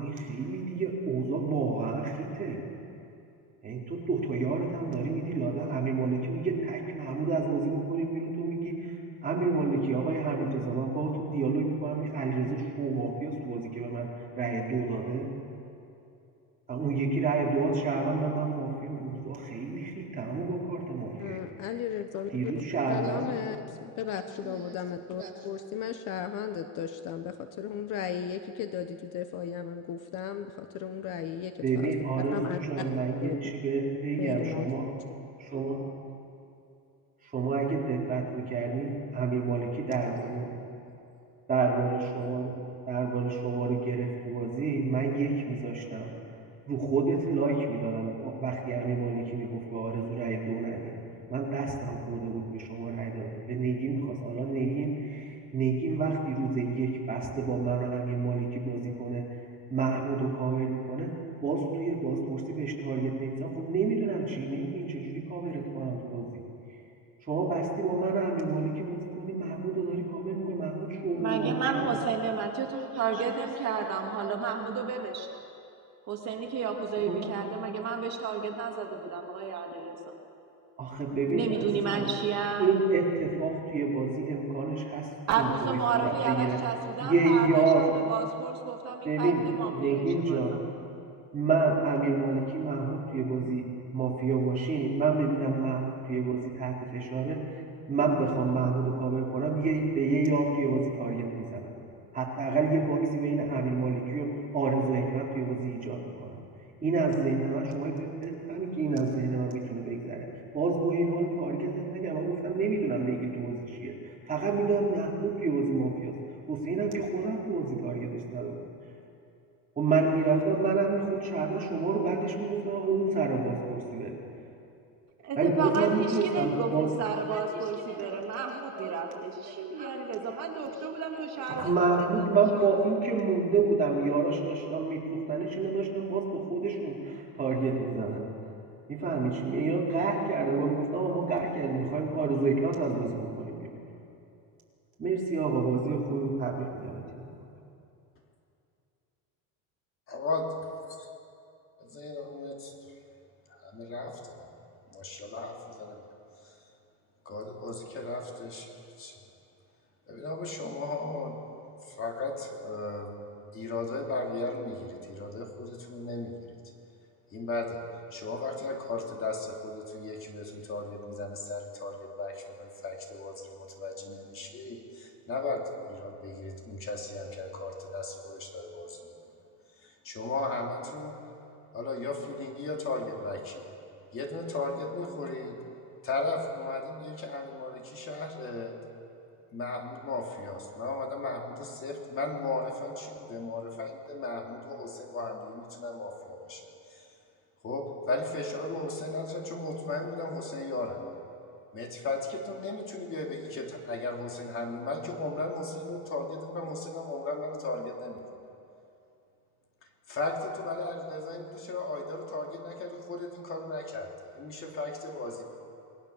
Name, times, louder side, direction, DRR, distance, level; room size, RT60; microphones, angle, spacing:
voice 1, 0.0-2.6 3.6-9.0 9.2-14.1 14.4-15.3 16.7-21.4 22.3-23.6 24.4-24.7 25.2-25.3 31.6-34.9 35.5-35.8 37.3-40.5 41.5-42.6 42.9-46.1 46.7-50.9 51.3-59.2 59.7-61.1 61.4-66.4 67.3-72.0 72.8-73.5 73.8-73.9 74.2-74.3 77.0-77.3 80.8-82.1 82.6-85.1 85.4-86.6 87.0-87.9 89.0-90.6 91.3-97.6 97.9-101.7 102.1-106.4 106.8-110.2 110.5-116.1 116.5-118.5 119.8-124.1 125.4-127.6 127.9-128.1 128.5-129.9 130.3-130.4 131.1-138.2 138.9-143.7 145.0-147.4, right 4 dB, 20° right, -3 dB, 4.2 m, -29 dB
voice 2, 21.2-22.5 22.9-32.8 33.2-33.5 34.2-34.7, left 9 dB, 45° left, 9 dB, 1.1 m, -35 dB
voice 3, 71.1-75.3 76.1-80.1 81.3-82.7 85.3-90.4 125.2-132.1, right 6 dB, 40° right, 2 dB, 2.6 m, -32 dB
voice 4, 150.1-150.6 151.8-152.7 153.5-154.5 154.9-156.1 157.2-158.7 159.0-159.2 160.1-161.3 161.9-163.1 163.5-166.4 167.3-167.8 168.1-179.1 179.8-181.1 181.7-183.6 184.1-185.6 186.0-188.7 189.5-196.6 196.9-197.0 197.6-201.1 201.7-208.2 210.1-214.1 214.4-215.4, left 3 dB, 30° left, 1 dB, 3.1 m, -36 dB
29.0 x 20.5 x 7.2 m, 2.7 s
cardioid pair, 165°, 41 cm